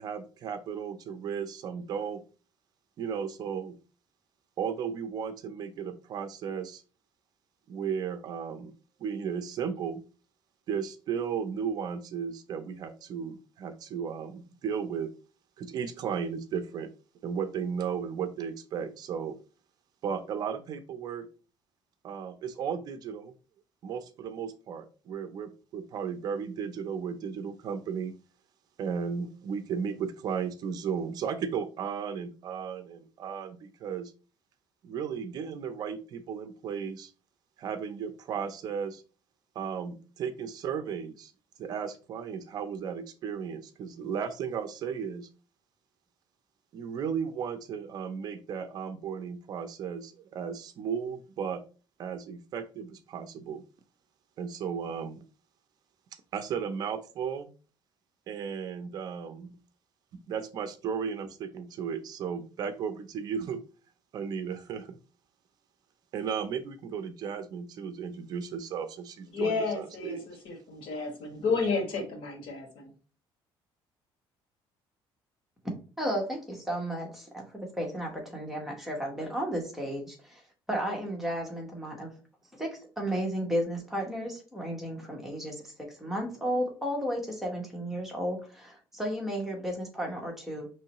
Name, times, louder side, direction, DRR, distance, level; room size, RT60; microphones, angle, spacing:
voice 1, 0.0-2.2 3.0-3.8 4.6-6.8 7.7-8.7 9.0-10.0 10.7-15.1 15.6-16.9 17.2-19.4 20.0-21.3 22.0-23.3 23.8-28.1 28.8-34.1 34.8-37.1 37.6-39.0 39.6-41.3 41.6-45.3 46.7-51.6 52.0-53.6 54.4-55.2 56.3-57.5 58.3-59.5 60.3-63.6 64.1-65.0 66.1-70.2, right 7 dB, 45° right, 9 dB, 0.5 m, -35 dB
voice 2, 69.3-72.9, left 4 dB, 75° left, 2 dB, 1.6 m, -31 dB
voice 3, 76.0-82.1 82.5-90.7, equal, 5° right, -1 dB, 1.0 m, -33 dB
5.5 x 3.0 x 2.9 m, 0.36 s
cardioid pair, 175°, 9 cm